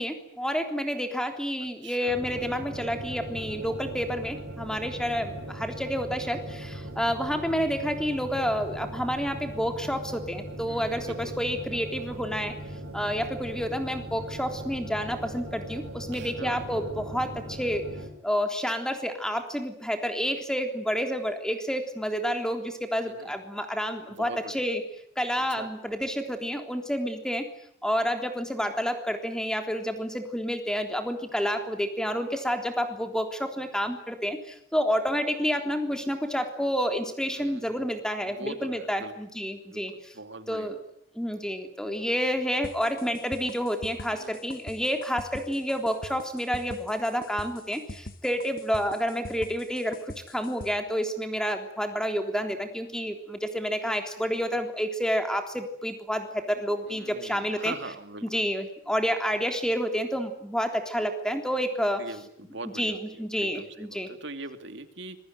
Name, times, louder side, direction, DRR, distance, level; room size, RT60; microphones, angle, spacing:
voice 1, 0.0-12.5 12.9-17.8 18.2-24.8 25.2-27.5 27.8-40.1 40.5-40.8 41.2-58.0 58.2-62.2 62.6-64.1, equal, 5° left, 5 dB, 3.5 m, -29 dB
voice 2, 1.6-2.2 10.7-11.3 16.1-16.7 23.0-23.3 24.1-24.6 25.4-25.7 37.3-37.8 38.3-39.1 39.7-40.7 44.1-44.4 56.9-58.3 62.0-65.2, right 2 dB, 55° right, 9 dB, 2.6 m, -42 dB
sound 1, 2.1-18.1, right 1 dB, 75° right, 6.3 m, -39 dB
sound 2, 42.6-50.7, left 2 dB, 40° left, 1.6 m, -42 dB
26.0 x 23.0 x 9.3 m, 0.69 s
head